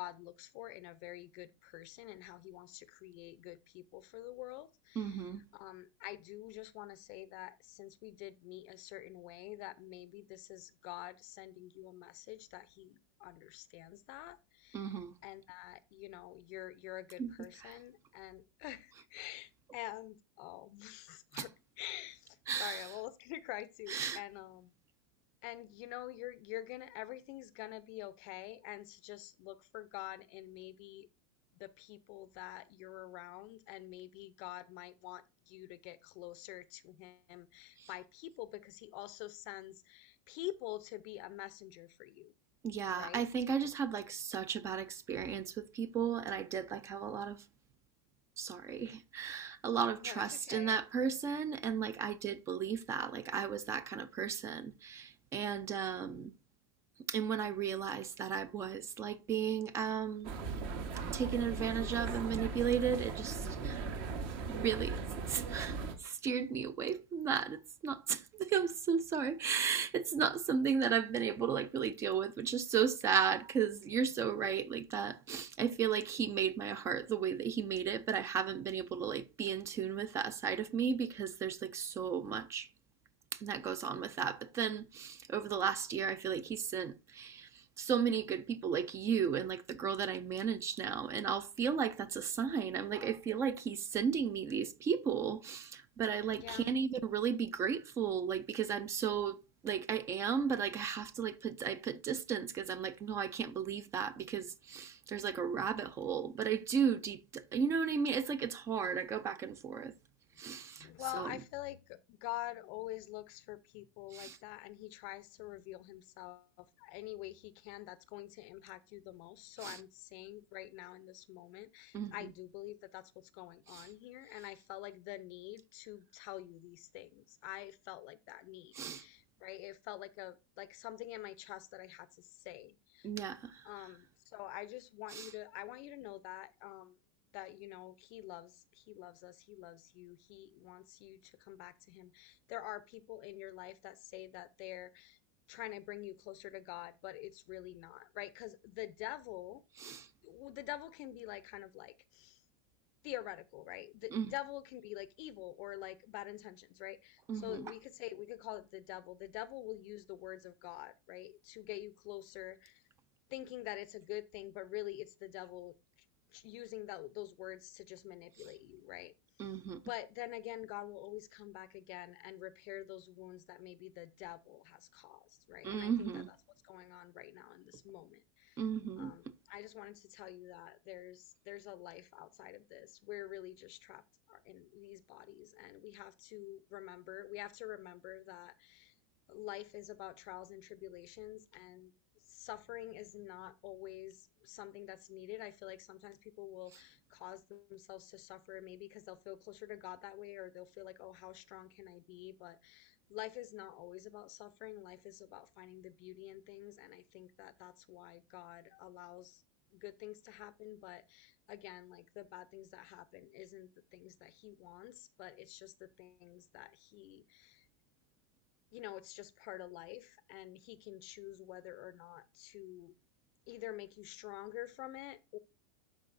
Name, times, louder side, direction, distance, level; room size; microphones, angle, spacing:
voice 1, 0.0-24.7 25.4-31.1 31.5-42.3 42.9-43.3 50.0-50.8 96.3-96.8 110.8-133.1 133.6-134.1 134.3-136.9 137.3-145.2 145.5-149.6 150.2-152.4 153.0-162.8 163.3-165.8 166.3-169.1 169.9-176.4 176.6-178.6 179.0-184.0 184.3-188.9 189.3-191.9 192.3-209.4 209.7-217.6 218.7-222.9 223.5-225.4, left 17 dB, 45° left, 0.6 m, -47 dB
voice 2, 5.0-5.4 14.7-15.1 17.2-17.3 17.6-17.8 21.3-21.5 22.5-22.9 23.9-24.2 37.8-37.9 42.6-47.4 48.4-56.3 57.1-60.3 61.1-64.0 64.5-65.0 65.3-82.7 83.3-109.9 110.4-110.9 111.1-111.3 114.1-114.4 119.6-119.8 121.9-122.3 123.7-123.9 128.7-129.0 133.0-133.9 135.1-135.3 149.8-150.1 154.1-154.3 157.3-157.7 169.4-169.8 175.6-176.3 178.6-179.1, right 7 dB, 25° right, 0.5 m, -35 dB
sound 1, 60.2-65.9, right 4 dB, 50° right, 1.4 m, -38 dB
12.5 x 4.7 x 2.6 m
supercardioid pair, 150°, 12 cm